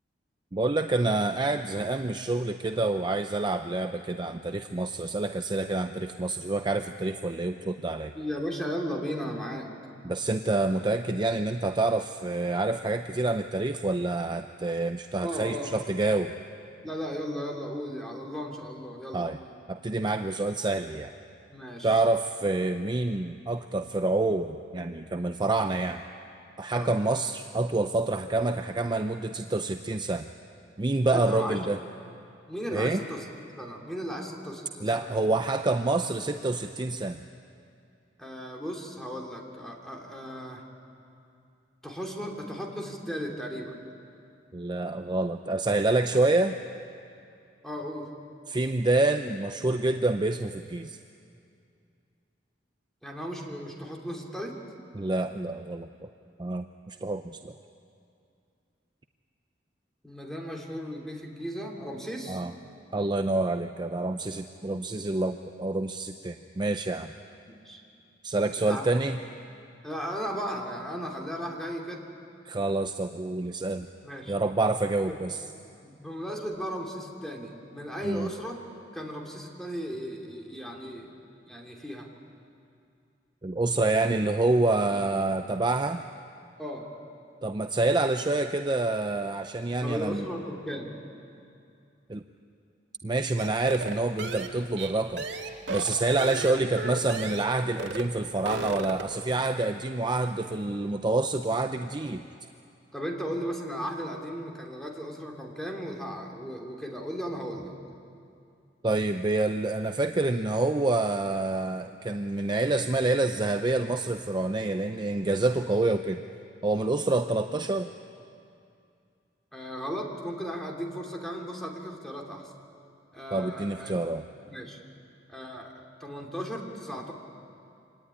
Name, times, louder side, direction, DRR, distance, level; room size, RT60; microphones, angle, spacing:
voice 1, 0.5-8.1 10.0-16.3 19.1-19.4 19.7-21.1 21.8-26.0 26.6-30.3 30.8-31.8 32.7-33.0 34.8-37.2 44.5-46.6 48.5-51.0 54.9-56.1 56.4-57.5 62.3-62.5 62.9-67.1 68.2-69.2 72.4-73.9 74.3-75.4 78.0-78.3 83.4-86.0 87.4-90.2 92.1-92.2 93.0-95.3 95.7-102.2 108.8-116.2 116.6-117.9 123.3-124.3, right 2 dB, 25° right, 7 dB, 0.6 m, -27 dB
voice 2, 8.1-9.7 15.2-15.7 16.8-19.2 21.5-22.0 26.7-26.9 31.1-31.6 32.5-33.3 33.6-35.2 38.2-40.7 41.8-43.8 47.6-48.1 53.0-54.6 60.0-62.5 67.5-67.8 68.7-68.8 69.8-72.1 74.0-74.4 75.0-75.1 75.8-78.6 78.9-81.1 81.5-82.1 86.6-86.9 89.8-91.0 96.4-96.6 102.9-107.8 119.5-122.5 123.1-123.9 124.5-124.8 125.3-125.7 126.0-127.1, equal, ahead, 0 dB, 3.0 m, -36 dB
sound 1, 93.4-97.5 97.8-98.1 98.3-99.2, right 3 dB, 80° right, 2.0 m, -35 dB
25.5 x 18.0 x 9.9 m, 2.5 s
head